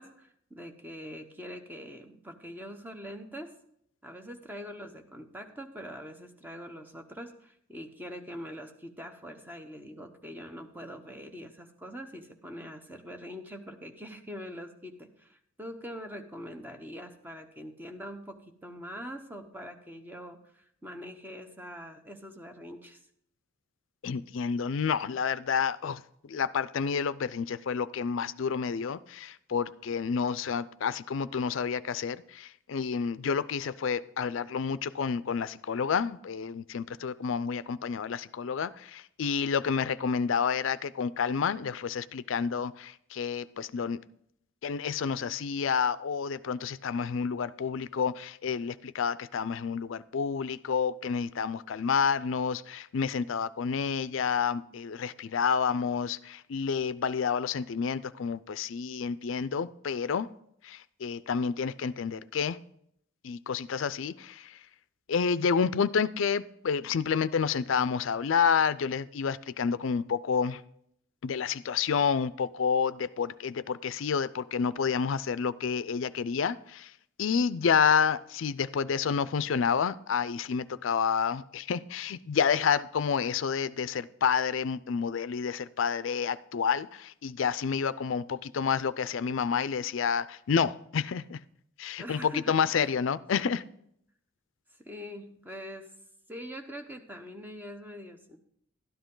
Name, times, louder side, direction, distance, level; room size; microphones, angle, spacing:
voice 1, 0.0-3.5 4.0-23.0 92.0-93.0 93.4-93.6 94.8-95.9 96.3-98.4, equal, 10° right, 0.9 m, -43 dB
voice 2, 24.0-26.0 26.3-44.0 44.6-60.3 60.6-62.6 63.2-64.4 65.1-70.6 71.2-76.9 77.2-91.4 91.8-93.6, left 6 dB, 65° left, 0.4 m, -29 dB
12.5 x 10.5 x 3.8 m
head